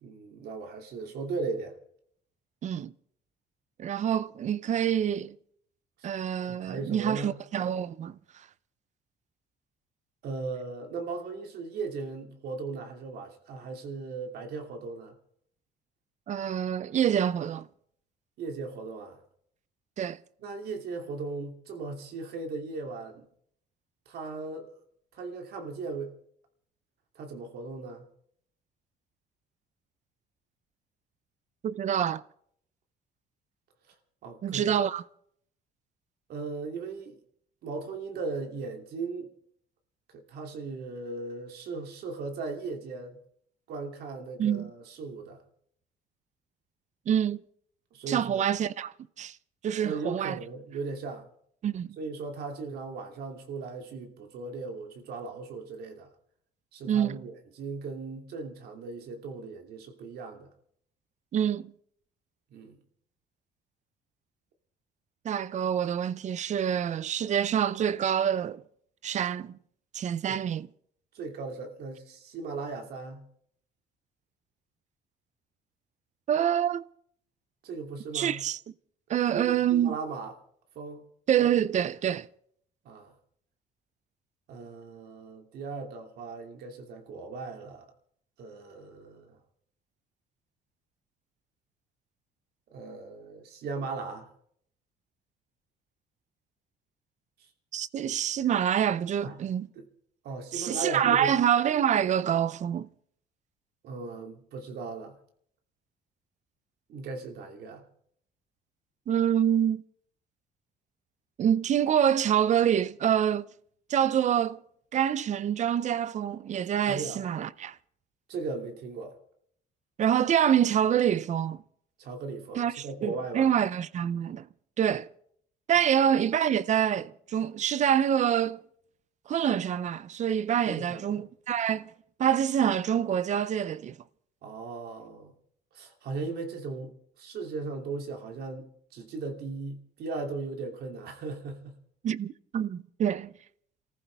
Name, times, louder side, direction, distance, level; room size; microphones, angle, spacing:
voice 1, 0.0-1.8 6.4-7.3 10.2-15.1 18.4-19.2 20.4-23.2 24.1-24.7 25.1-26.1 27.1-28.1 34.2-34.7 36.3-37.2 37.6-39.3 40.1-43.2 43.7-45.4 47.9-48.4 49.8-51.3 52.0-56.1 56.7-60.5 62.5-62.8 70.3-70.4 71.1-73.2 77.6-78.4 79.3-80.4 80.7-81.0 82.8-83.1 84.5-87.9 88.4-89.4 92.7-94.3 99.2-99.5 99.7-99.9 100.2-101.3 103.8-105.2 106.9-107.8 116.9-117.3 118.3-119.1 122.0-123.5 125.8-126.1 130.7-131.2 134.4-135.3 135.7-141.8, right 4 dB, 70° right, 2.9 m, -37 dB
voice 2, 2.6-2.9 3.8-5.3 6.0-8.2 16.3-17.7 20.0-20.2 31.6-32.2 34.4-35.0 44.4-44.7 47.1-47.4 48.1-49.4 49.6-50.4 51.6-52.0 56.8-57.2 61.3-61.7 65.2-68.6 69.0-69.6 69.9-70.7 76.3-76.8 78.1-78.6 79.1-80.0 81.3-82.3 97.7-99.7 100.5-102.9 109.1-109.8 111.4-113.5 113.9-114.6 114.9-117.8 120.0-121.6 122.5-124.5 124.8-125.1 125.7-128.6 129.3-131.9 132.2-134.0 142.0-143.3, right 9 dB, 45° right, 0.6 m, -26 dB
28.5 x 14.5 x 3.5 m
cardioid pair, 110°, 17 cm